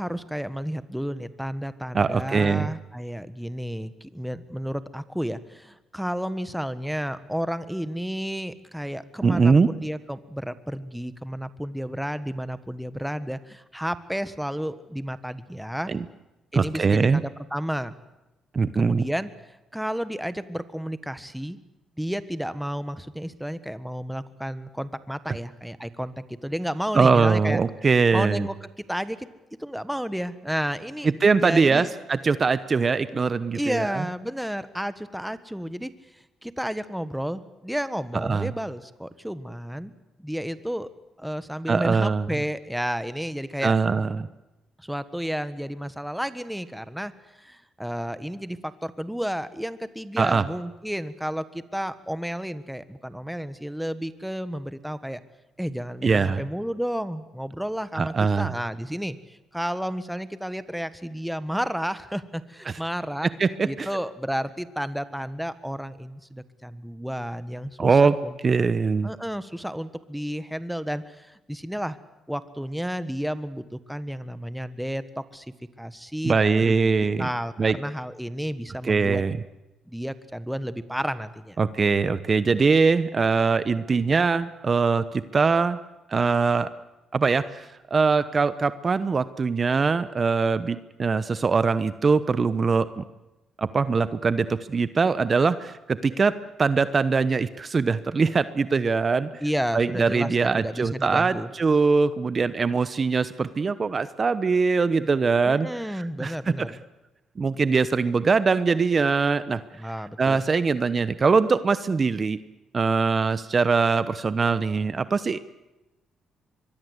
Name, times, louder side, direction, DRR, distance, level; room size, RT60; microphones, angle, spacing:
voice 1, 0.0-15.9 16.5-17.9 18.7-19.3 19.7-21.6 22.0-27.6 28.1-29.3 29.6-31.9 33.5-39.9 40.2-40.9 41.2-43.7 44.8-47.1 47.4-55.2 55.6-63.3 63.6-68.3 69.0-72.0 72.3-75.5 75.8-76.8 77.2-79.2 79.9-81.6 99.4-101.5 105.4-106.8 109.7-110.4, equal, ahead, 13 dB, 1.4 m, -32 dB
voice 2, 1.9-2.7 9.2-9.7 15.9-16.0 16.5-17.2 18.5-19.0 26.9-28.5 31.2-34.0 38.3-38.5 41.7-42.3 43.6-44.3 50.2-50.4 56.0-56.4 58.0-58.5 63.4-63.9 67.8-68.1 68.4-69.1 76.2-77.3 77.6-77.8 78.8-79.4 81.6-85.8 86.1-86.7 87.1-93.0 93.6-96.3 96.6-99.3 99.7-105.7 106.0-106.7 107.4-109.6 110.2-112.4 112.7-115.4, right 4 dB, 35° right, 14 dB, 1.0 m, -22 dB
24.5 x 22.5 x 8.2 m, 1.0 s
cardioid pair, 90°, 0 cm